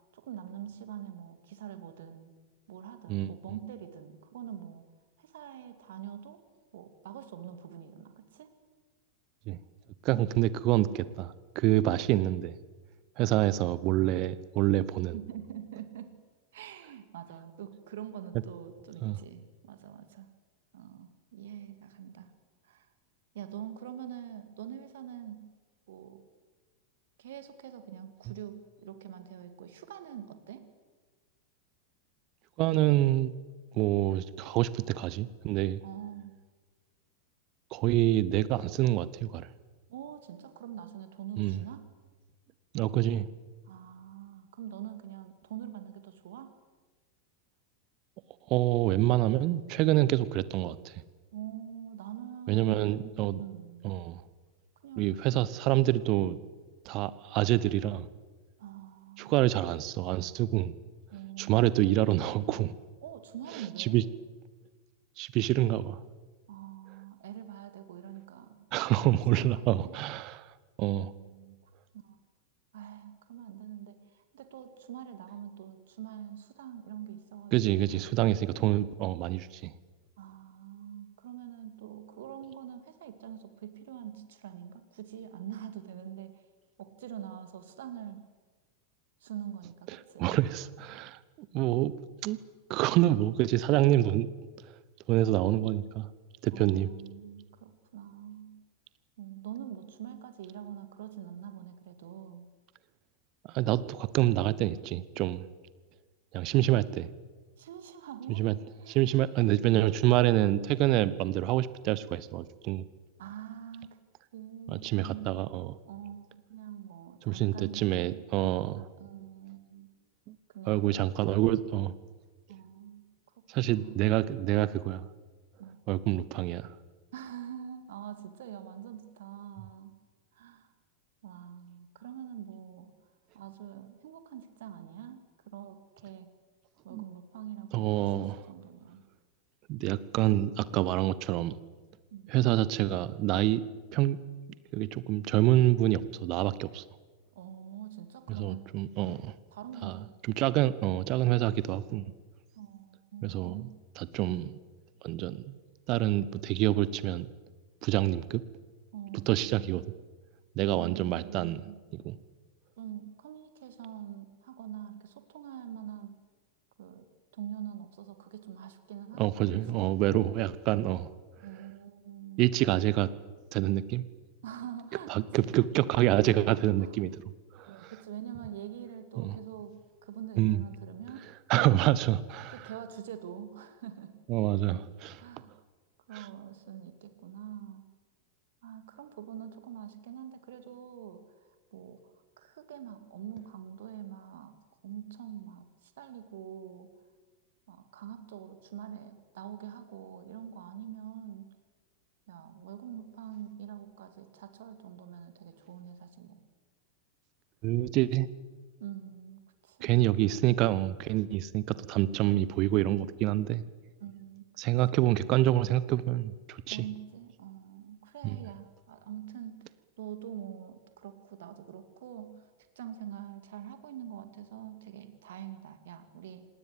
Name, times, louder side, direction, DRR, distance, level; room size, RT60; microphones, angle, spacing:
voice 1, 0.1-2.3 2.7-4.9 5.2-6.4 6.7-8.5 15.1-16.2 16.5-20.3 20.7-22.3 22.6-22.9 23.3-25.5 25.9-26.2 27.2-30.7 35.8-36.3 39.9-41.9 43.7-46.5 51.3-52.9 53.4-54.0 54.8-55.1 58.6-59.5 61.1-61.7 63.0-64.0 66.5-68.7 69.3-70.0 71.1-71.7 72.0-72.2 72.7-77.5 77.9-78.1 80.2-86.4 86.8-88.2 89.2-90.3 96.5-98.6 99.2-102.5 107.6-108.4 108.8-109.1 113.2-114.0 114.3-115.6 115.9-118.2 119.0-119.9 120.5-120.9 122.5-123.1 123.6-124.1 125.6-125.8 127.1-129.9 130.3-130.7 131.2-132.9 133.3-136.3 136.8-139.0 142.1-142.3 147.3-148.6 149.5-150.2 152.6-153.8 158.9-159.9 160.8-161.8 162.8-166.1 166.8-167.1 167.3-170.0 171.4-172.5 174.4-175.6 176.8-177.0 177.7-181.3 182.5-184.2 185.2-185.6 186.1-187.9 188.6-191.2 191.7-192.0 192.4-194.5 194.8-196.9 197.7-201.5 202.3-206.4 208.8-210.0 214.0-214.5 214.9-215.1 216.7-219.7 220.0-222.5 222.8-226.5, right 10 dB, 60° right, 10 dB, 2.4 m, -44 dB
voice 2, 10.0-12.5 13.2-15.1 19.0-19.2 32.6-33.3 33.7-35.8 37.7-39.5 41.4-41.6 42.7-43.2 48.5-50.8 52.5-53.4 53.8-54.2 55.0-56.4 56.8-58.1 59.2-60.7 61.4-62.7 63.9-64.0 65.2-66.0 68.7-70.4 70.8-71.1 77.5-79.7 90.2-91.9 92.2-92.4 92.7-94.3 95.1-96.1 96.4-96.9 103.5-105.4 106.3-107.1 108.4-108.5 108.9-112.8 114.7-115.7 117.3-118.9 120.3-120.4 120.7-121.9 123.5-125.0 125.9-126.7 136.9-137.0 137.7-138.4 139.7-141.5 142.3-143.6 143.9-144.2 144.7-146.8 148.4-149.3 149.8-150.0 150.4-152.1 153.2-153.7 154.0-154.5 155.0-155.6 155.9-157.3 157.8-158.4 159.3-159.8 160.6-161.6 162.0-162.1 169.2-171.1 172.4-173.1 173.5-174.0 175.1-177.1 177.8-177.9 179.2-179.4 180.4-180.6 181.5-182.5 184.3-185.2 207.6-208.3 209.8-213.6 214.6-216.8 218.2-218.4, right 15 dB, 40° right, 17 dB, 1.1 m, -27 dB
27.5 x 19.5 x 8.0 m, 1.3 s
figure-of-eight pair, 90°, 0 cm